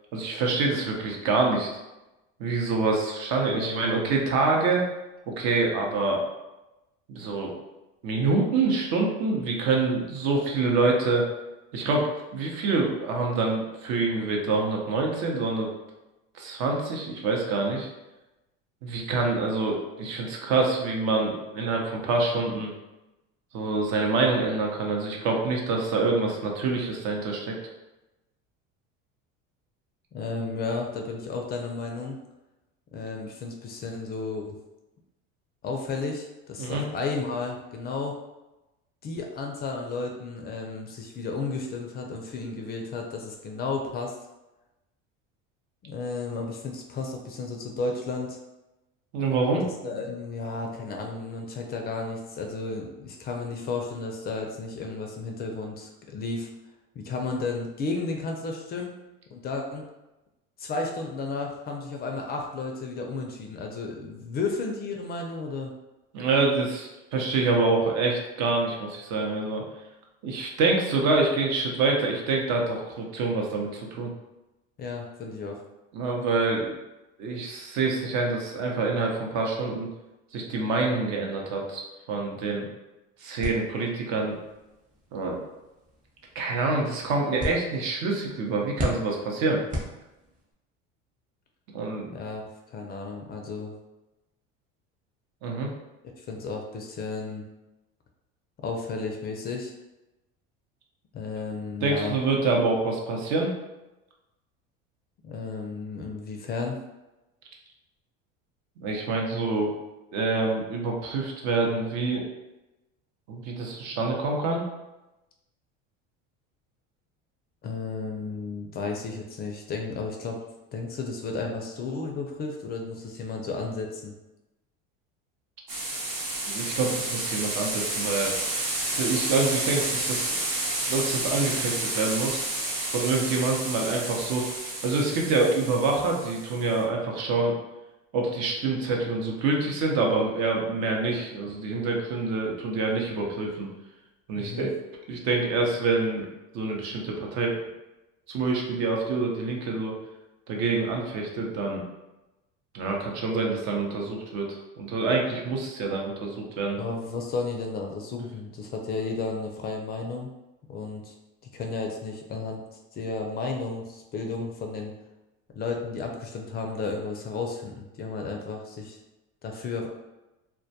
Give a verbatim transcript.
Also ich verstehe das wirklich gar nicht, wie sowas zustande kommt. Ich meine, okay, Tage, okay, aber so Minuten, Stunden, wie können so viele Leute, ich glaube, wie viele haben dann für ihn gewählt? Dreihundertneunzehn, zweihundertzwanzig, ich weiß gar nicht. Wie kann, also ich finde es krass, wie man innerhalb von ein paar Stunden so seine Meinung ändern kann. Also ich glaube nicht, dass da irgendwas Natürliches dahinter steckt. Ähm, ja, da bin ich auch deiner Meinung. Ähm, ich finde es ein bisschen so auffällig, dass auf Mhm. einmal genau die Anzahl an Leuten ähm, sich wieder umgestimmt hat und für ihn gewählt hat, dass es genau passt. Ähm, aber ich finde, es passt auch ein bisschen so zu Deutschland. Und warum? Dass da, ähm, ja, keine Ahnung, man checkt da gar nichts. Also ich kann mir nicht vorstellen, dass da jetzt nicht irgendwas im Hintergrund lief. Wie kann man denn gegen den Kanzler stimmen und dann zwei Stunden danach haben sich auf einmal acht Leute wieder umentschieden? Also würfeln die ihre Meinung oder? Ja, das verstehe ich aber auch echt gar nicht, muss ich sagen. Also ich denke sogar, ich gehe einen Schritt weiter. Ich denke, da hat auch Korruption was damit zu tun. Ja, finde ich auch. Ja, weil ich sehe es nicht ein, dass einfach innerhalb von ein paar Stunden sich die Meinung geändert hat von den zehn Politikern. Aber keine Ahnung, das kommt mir echt nicht schlüssig rüber. Wie kann sowas passieren? Und, Ja, keine Ahnung. Also mhm. ich finde es auch ein bisschen auffällig mäßig. Ähm, Denkst du, ja, wird da aber auch was passieren? ähm, inwiefern? Ich meine, so äh, überprüft werden, wie, wie das zustande kommen kann. Ähm, weiß ich jetzt nicht. Denk, aber ich glaube, denkst du, das wird einfach so überprüft oder muss das jemand so ansetzen? Ich glaube, das muss jemand ansetzen, weil ich, also ich denke, dass das, dass das angekündigt werden muss von irgendjemandem, weil einfach so, also es gibt ja Überwacher, die tun ja einfach schauen, ob die Stimmzettel und so gültig sind, aber eher mehr nicht. Also die Hintergründe tun die ja nicht überprüfen. Und ich Mhm. denke, ich denke erst, wenn so eine bestimmte Partei, zum Beispiel die AfD oder die Linke, so dagegen anfechtet, dann ja, kann schon sein, dass dann untersucht wird. Und eigentlich muss es ja dann untersucht werden. Aber was sollen die denn da untersuchen? Das hat ja jeder eine freie Meinung und die können ja jetzt nicht anhand der Meinungsbildung von den Leuten, die abgestimmt haben, da irgendwas herausfinden. Die haben halt einfach sich dafür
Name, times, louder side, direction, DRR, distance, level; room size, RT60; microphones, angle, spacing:
voice 1, 0.1-1.7 2.4-4.8 5.3-6.2 7.1-7.5 8.0-11.3 11.7-12.1 12.3-15.7 16.3-17.9 18.8-22.7 23.5-27.5 36.6-36.9 49.1-50.0 66.1-69.6 70.2-74.1 75.9-76.7 77.2-79.9 80.3-81.8 82.1-82.7 83.2-84.4 85.1-85.4 86.3-89.6 91.7-92.1 95.4-95.7 101.8-103.5 108.8-109.7 110.1-112.2 113.3-114.7 126.4-128.3 129.0-130.4 130.9-132.4 132.9-134.6 134.8-137.6 138.1-143.7 144.3-144.7 145.1-146.3 146.5-147.6 148.3-150.0 150.5-151.9 152.7-156.8, right 3 dB, 60° right, 0 dB, 0.7 m, -26 dB
voice 2, 3.5-4.1 30.1-32.2 32.9-34.6 35.6-38.1 39.0-44.1 45.8-48.4 49.8-56.5 57.0-58.9 59.3-59.8 60.6-65.7 74.8-75.6 92.1-93.7 96.2-97.4 98.6-99.7 101.1-102.2 105.2-106.8 117.6-120.4 120.7-124.1 144.4-144.7 156.8-160.3 160.7-161.1 161.5-164.9 165.5-169.0 169.4-169.9, left 3 dB, 30° left, 2 dB, 0.4 m, -33 dB
sound 1, 83.4-90.5, left 1 dB, 25° right, 0.7 m, -38 dB
Sand blown by the wind, 125.7-136.8, right 2 dB, 85° right, 1.0 m, -30 dB
2.2 x 2.2 x 2.7 m, 1.0 s
supercardioid pair, 100°, 30 cm